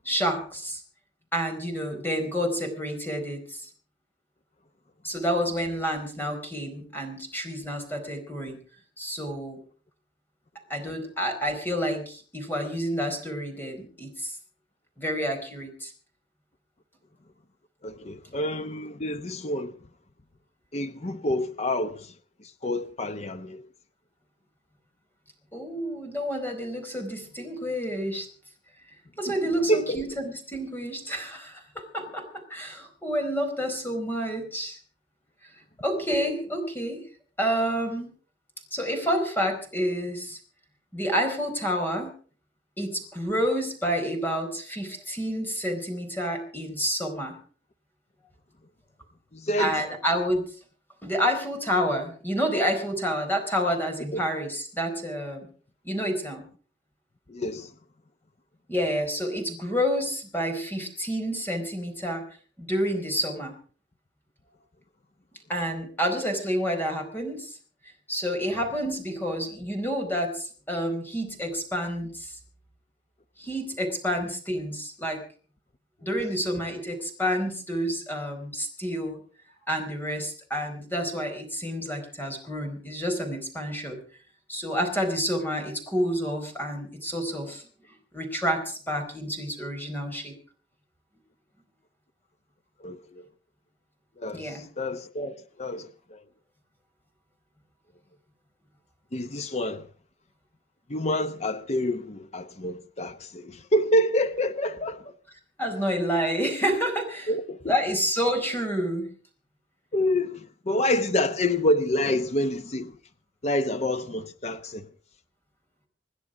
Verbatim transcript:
sharks, and you know, then God separated it. So that was when land now came and trees now started growing. So I don't I, I feel like if we're using that story, then it's very accurate. Okay. Um, there's this one. A group of owls is called parliament. Oh, no wonder they look so distinguished. That's why they look so cute and distinguished. Oh, I love that so much. Okay, okay. Um, so a fun fact is the Eiffel Tower, it grows by about fifteen centimeter in summer. You said And I would, the Eiffel Tower, you know the Eiffel Tower, that tower that's in Paris, that, uh, you know it now. yes. Yeah, yeah, so it grows by fifteen centimeter during the summer. And I'll just explain why that happens. So it happens because you know that um, heat expands, heat expands things. Like during the summer, it expands those um, steel and the rest, and that's why it seems like it has grown. It's just an expansion. So after the summer, it cools off and it sort of retracts back into its original shape. Okay. Yeah. That's that's that's that's fine. There's this one. Humans are terrible at multitasking. That's not a lie. That is so true. But why is it that everybody lies when they say lies about multitasking?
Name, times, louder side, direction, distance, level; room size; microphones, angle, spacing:
voice 1, 0.0-0.8 1.3-3.7 5.0-8.6 9.0-9.6 10.7-14.4 15.0-15.9 25.5-28.3 29.2-34.8 35.8-37.0 37.4-38.1 38.7-40.4 40.9-42.1 42.8-47.4 49.6-50.4 51.0-55.5 55.8-56.4 58.7-62.2 62.6-63.5 65.5-67.6 68.1-72.3 73.4-75.2 76.0-79.2 79.7-84.0 84.5-87.6 88.1-90.3 94.3-94.6 105.6-107.3 107.7-109.1, equal, 10° left, 4.5 m, -29 dB
voice 2, 17.8-19.8 20.7-22.1 22.4-23.6 29.7-30.0 49.3-49.7 54.1-54.2 57.3-57.7 92.8-93.2 94.2-96.2 99.1-99.9 100.9-105.1 107.3-107.8 109.9-112.9 113.4-114.9, left 1 dB, 40° left, 0.8 m, -27 dB
27.0 x 10.5 x 5.0 m
head